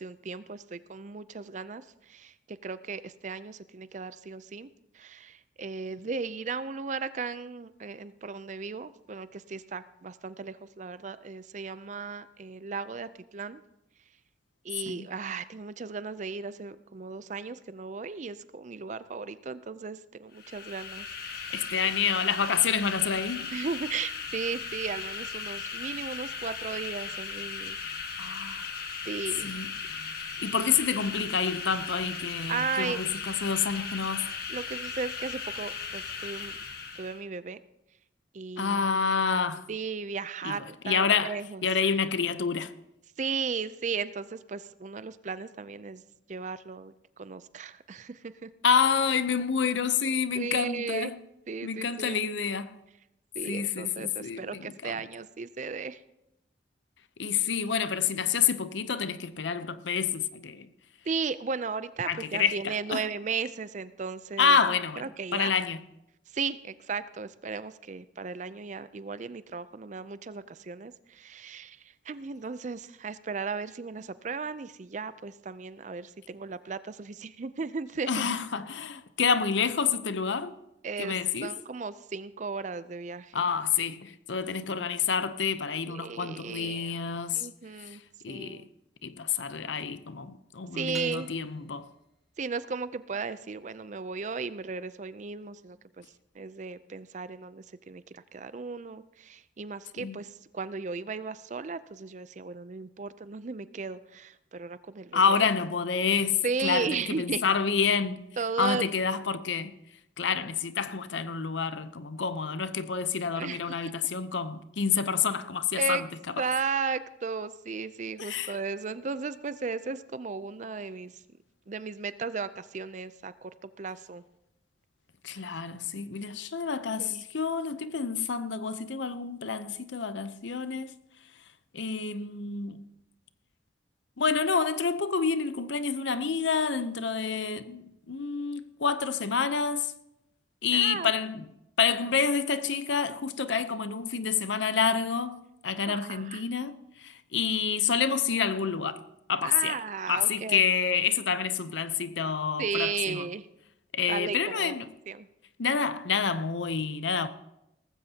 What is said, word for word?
de un tiempo, estoy con muchas ganas, que creo que este año se tiene que dar sí o sí, eh, de ir a un lugar acá en, en- por donde vivo, bueno, que sí está bastante lejos, la verdad, eh, se llama eh, Lago de Atitlán. Y Sí. ah, tengo muchas ganas de ir, hace como dos años que no voy y es como mi lugar favorito, entonces tengo muchas ganas. Este año las vacaciones van a ser ahí. Sí, sí, al menos unos, mínimo unos cuatro días en mi... Sí. Sí. ¿Y por qué se te complica ir tanto ahí que, que vos Ay, decís que hace dos años que no vas? lo que sucede es que hace poco pues tuve, un- tuve a mi bebé y Ah, sí, y viajar bueno, y tan ahora, y ahora lejos. hay una criatura. Sí, sí, entonces pues uno de los planes también es llevarlo, que conozca. Ay, me muero, sí, me encanta. Sí, sí, Me sí, encanta la sí. idea. Sí, Sí, sí, sí, entonces sí, me espero que este encanta. año sí se dé. Y sí, bueno, pero si nació hace poquito tenés que esperar unos meses a que, Sí, bueno, ahorita a pues que ya crezca. tiene nueve meses, entonces Ah, bueno, bueno, creo que para el ya. año. Sí, exacto. Esperemos que para el año ya, igual y en mi trabajo no me dan muchas vacaciones. Entonces, a esperar a ver si me las aprueban y si ya, pues también a ver si tengo la plata suficiente. ¿Queda muy lejos este lugar? ¿Qué me Es- son decís? como cinco horas de viaje. Ah, sí. Entonces tenés que organizarte para ir unos cuantos Eh, días ujú, sí. y, y pasar ahí como un lindo Sí, tiempo. sí, no es como que pueda decir, bueno, me voy hoy y me regreso hoy mismo, sino que pues es de pensar en dónde se tiene que ir a quedar uno. Y más que Sí. pues cuando yo iba, iba sola, entonces yo decía, bueno, no importa en dónde me quedo, pero ahora con el Ahora bebé. no podés, claro, tenés que Sí, pensar bien a dónde te todo. quedás porque, claro, necesitas como estar en un lugar como cómodo. No es que podés ir a dormir a una habitación con quince personas como hacías antes, capaz. Exacto, sí, sí, justo eso. Entonces, pues esa es como una de mis, de mis metas de vacaciones a corto plazo. Claro, sí. Mira, yo de Sí. vacaciones, estoy pensando como si tengo algún plancito de vacaciones. Em, bueno, no, dentro de poco viene el cumpleaños de una amiga, dentro de mm, cuatro semanas. Y Ah, para el, para el cumpleaños de esta chica, justo cae como en un fin de semana largo acá en ah, Argentina. Y solemos ir a algún lugar a pasear. ah, ok. Así que eso también es un plancito próximo. Sí, Eh, sale pero no como es, vacación. nada, nada muy, nada.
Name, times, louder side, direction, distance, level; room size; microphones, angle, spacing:
voice 1, 0.0-4.7 4.9-13.6 14.6-21.5 23.5-27.8 29.1-29.6 32.5-33.0 34.5-36.6 37.0-37.6 38.3-39.1 39.7-41.6 43.2-46.0 46.3-48.5 50.4-51.1 51.5-52.2 53.4-56.0 61.1-64.6 65.0-65.5 66.3-71.8 72.1-78.1 80.8-81.2 81.4-83.5 85.9-87.0 87.4-88.0 88.3-88.7 90.7-91.3 92.4-96.0 96.4-105.5 106.4-107.4 108.4-108.8 113.3-113.9 115.8-116.0 116.4-121.1 121.7-124.2 127.0-127.2 140.7-141.1 145.9-146.4 149.4-150.6 152.6-153.5 154.1-154.7 155.1-155.3, right 5 dB, 40° right, 0.5 m, -35 dB
sound 1, 20.3-37.2, left 5 dB, 55° left, 1.5 m, -37 dB
voice 2, 21.5-23.5 28.2-28.6 29.4-29.7 30.2-34.3 38.6-39.7 40.4-42.7 48.6-51.2 51.6-52.8 53.4-55.0 57.2-60.7 62.1-63.0 64.4-65.8 78.1-80.5 81.0-81.5 83.3-87.5 87.8-88.0 88.2-88.7 89.0-91.9 100.0-100.2 105.1-108.2 108.6-109.8 110.2-116.1 118.2-118.6 125.2-131.0 131.7-132.9 134.2-139.9 140.6-141.4 141.8-149.0 149.3-149.8 150.1-153.2 153.9-154.9 155.6-157.3, left 6 dB, 85° left, 0.7 m, -28 dB
sound 2, 90.9-94.3, right 1 dB, ahead, 2.5 m, -52 dB
18.5 x 15.0 x 2.9 m
head